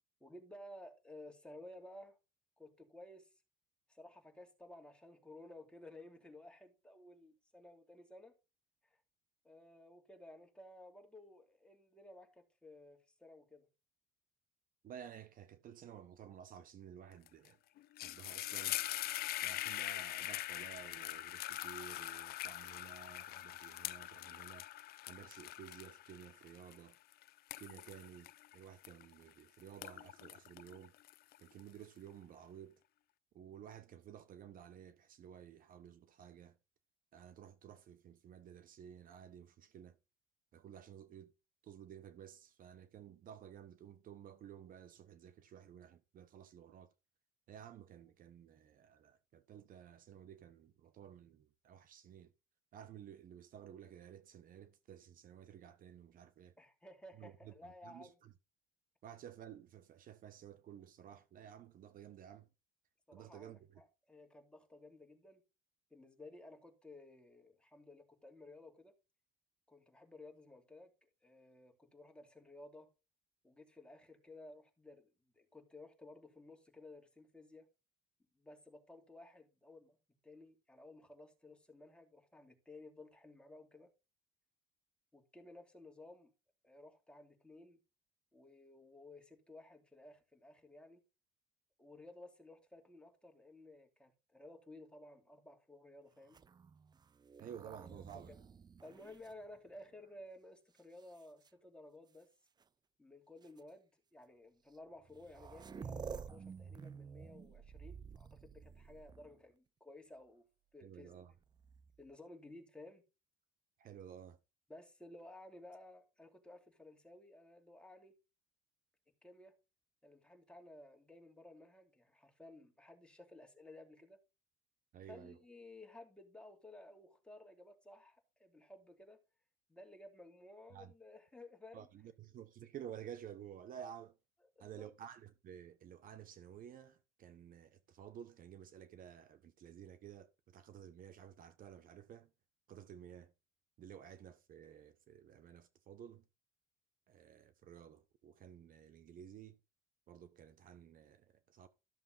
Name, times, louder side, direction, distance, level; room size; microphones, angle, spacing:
voice 1, 0.2-2.2 2.6-3.3 3.9-8.3 8.9-9.0 9.4-13.7 56.6-58.2 63.1-65.4 65.9-68.9 69.7-72.9 73.4-77.7 78.3-80.0 80.2-83.9 85.1-86.3 86.6-87.8 88.3-91.0 91.8-96.4 97.7-98.4 98.8-102.3 103.0-110.4 110.7-111.2 112.0-113.0 114.7-118.1 119.2-119.5 120.0-124.2 125.1-129.2 129.7-131.9 134.6-134.9, left 1 dB, 5° left, 2.7 m, -56 dB
voice 2, 14.8-17.6 18.0-18.8 19.4-24.7 25.1-27.0 27.6-30.9 31.4-32.8 33.3-36.6 37.1-39.9 40.5-41.3 41.6-46.9 47.5-52.3 52.7-56.5 57.2-58.3 59.0-62.5 63.1-63.8 97.4-98.3 110.8-111.3 113.8-114.4 124.9-125.4 130.7-130.9 131.7-134.1 134.6-142.3 142.7-143.3 143.8-146.2 147.1-149.6 150.1-151.7, right 9 dB, 50° right, 1.0 m, -53 dB
sound 1, 17.3-17.5 17.8-29.3 29.7-31.6, left 15 dB, 60° left, 0.7 m, -43 dB
sound 2, 96.2-100.1 100.8-101.5 102.6-102.7 103.4-103.6 104.7-104.8 105.0-109.5 111.4-112.1, right 6 dB, 25° right, 0.5 m, -51 dB
13.5 x 6.8 x 3.9 m
cardioid pair, 110°, 18 cm